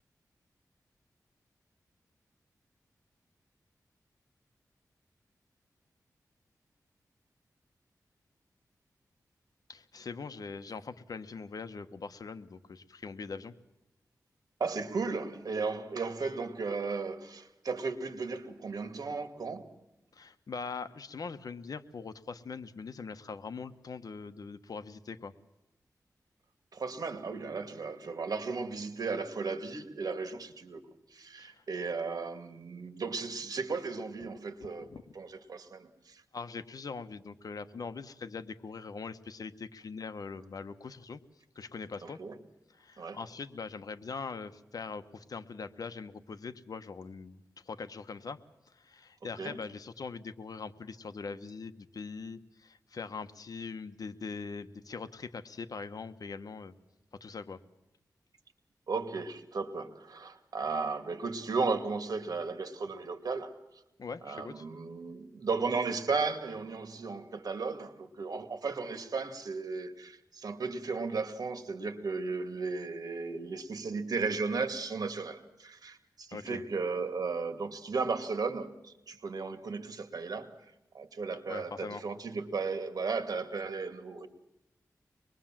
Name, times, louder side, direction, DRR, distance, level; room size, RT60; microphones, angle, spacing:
voice 1, 9.7-13.5 20.1-25.3 31.3-31.6 34.9-35.0 36.3-41.2 41.5-42.2 42.8-48.4 48.7-56.7 57.2-57.6 64.0-64.6 76.3-76.6 81.5-82.0, left 4 dB, 70° left, 10 dB, 1.3 m, -42 dB
voice 2, 14.6-19.7 26.7-30.8 31.1-34.9 35.1-36.2 42.0-42.3 43.0-43.2 49.4-49.6 58.9-63.5 64.2-80.5 80.9-84.3, right 4 dB, 70° right, 8 dB, 2.3 m, -35 dB
25.0 x 21.5 x 7.5 m, 0.93 s
wide cardioid pair, 100°, 7 cm